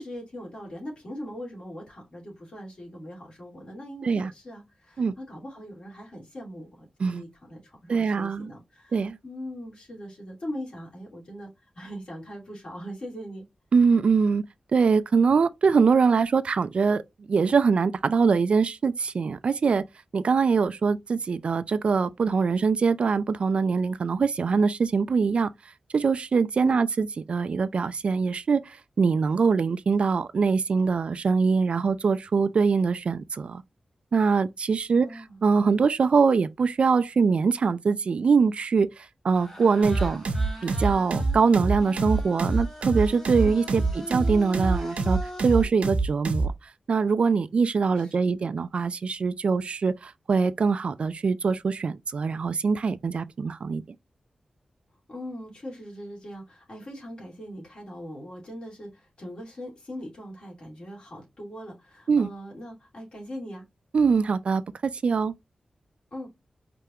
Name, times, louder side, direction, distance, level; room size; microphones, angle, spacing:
voice 1, 0.0-13.5 26.6-26.8 34.9-35.4 43.4-43.9 47.9-48.5 55.1-63.6 66.1-66.3, equal, 45° left, 3.3 m, -40 dB
voice 2, 7.9-8.5 8.9-9.2 13.7-14.4 14.7-17.0 17.3-19.8 20.1-25.5 25.9-33.6 34.1-40.3 40.6-46.5 46.9-53.8 62.1-62.3 63.9-65.3, right 5 dB, 60° right, 0.4 m, -23 dB
sound 1, 39.3-45.6, left 1 dB, 20° left, 2.8 m, -41 dB
sound 2, 39.8-46.5, right 3 dB, 80° right, 0.8 m, -26 dB
4.9 x 3.4 x 2.9 m
wide cardioid pair, 125°, 2 cm